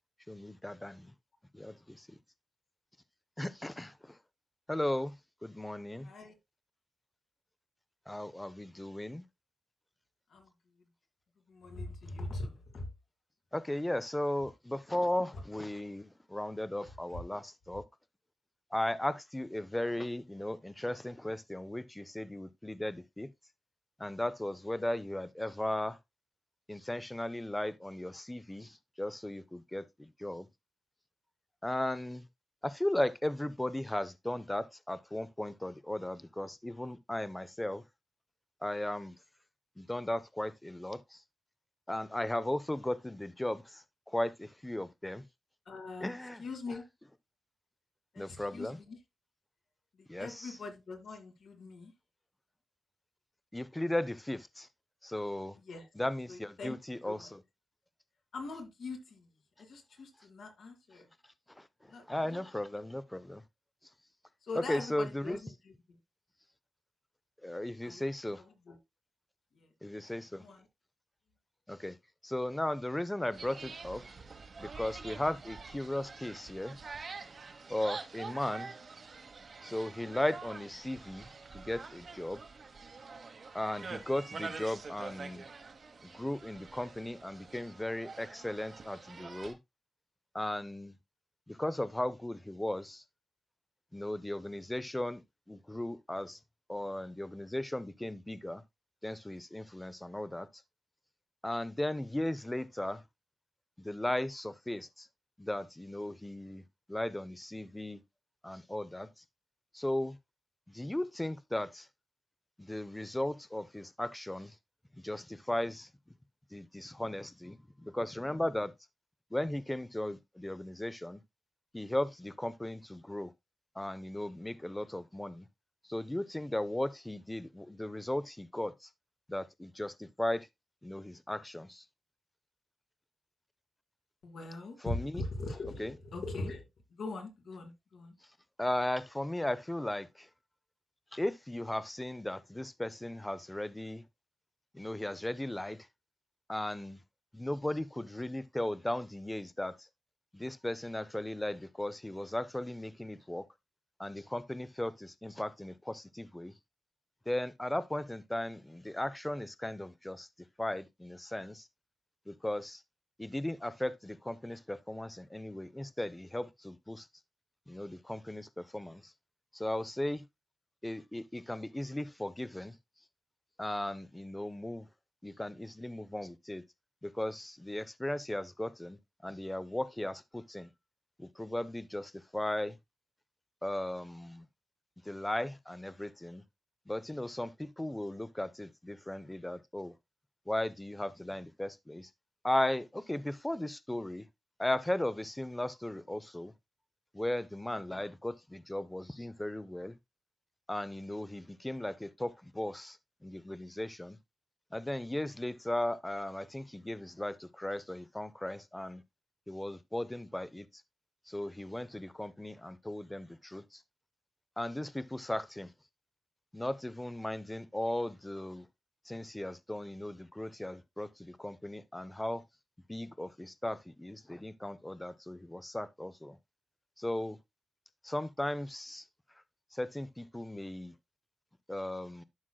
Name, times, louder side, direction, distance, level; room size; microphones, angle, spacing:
voice 1, 0.3-1.1 1.5-2.2 3.4-4.2 4.7-5.2 5.4-6.1 8.1-9.2 13.5-17.8 18.7-23.3 24.0-26.0 26.7-30.5 31.6-32.3 32.6-37.8 38.6-39.2 39.8-41.2 41.9-45.2 46.0-46.4 48.2-48.8 50.1-50.6 53.5-54.7 55.0-55.6 56.0-57.4 61.2-63.4 64.6-65.4 67.4-68.4 69.8-70.5 71.7-72.0 72.2-74.1 74.6-76.8 77.7-78.7 79.6-82.4 83.5-85.4 86.0-89.6 90.3-91.0 91.5-93.0 93.9-95.2 95.5-96.4 96.7-98.6 99.0-100.6 101.4-103.0 103.8-105.1 105.4-106.6 106.9-108.0 108.4-109.2 109.7-110.2 110.7-111.9 112.6-114.6 115.0-115.9 116.5-118.7 119.3-121.2 121.7-123.3 123.8-125.5 125.8-128.9 129.3-130.5 130.8-131.9 134.8-135.2 135.8-135.9 138.2-140.3 141.1-144.0 144.7-145.9 146.5-147.0 147.3-149.9 150.3-153.4 154.0-156.5 157.3-160.3 160.6-161.7 162.3-162.8 163.2-167.1 167.7-169.1 169.5-170.2 170.8-172.8 173.6-174.9 175.2-176.6 177.0-180.7 181.2-182.8 183.6-184.5 185.0-186.4 186.9-189.9 190.5-192.1 192.4-194.3 194.6-196.5 197.1-200.0 200.7-204.2 204.7-209.0 209.5-210.8 211.3-213.8 214.6-215.7 216.5-218.7 219.0-222.4 222.9-226.4 227.0-227.4 228.0-229.1 229.7-230.9 231.7-232.2, left 1 dB, 10° left, 0.4 m, -36 dB
voice 2, 6.0-6.4 10.3-10.5 11.5-12.9 45.7-46.1 46.4-46.9 48.1-49.0 50.0-51.9 55.7-55.9 56.3-56.8 57.1-57.3 58.3-59.3 59.6-61.1 61.9-62.4 64.4-65.5 67.8-68.0 68.7-68.8 69.5-69.7 70.4-70.7 134.2-138.1, left 2 dB, 85° left, 2.0 m, -42 dB
sound 1, 73.3-89.5, right 4 dB, 50° right, 1.1 m, -46 dB
11.0 x 6.3 x 2.2 m
wide cardioid pair, 175°, 0 cm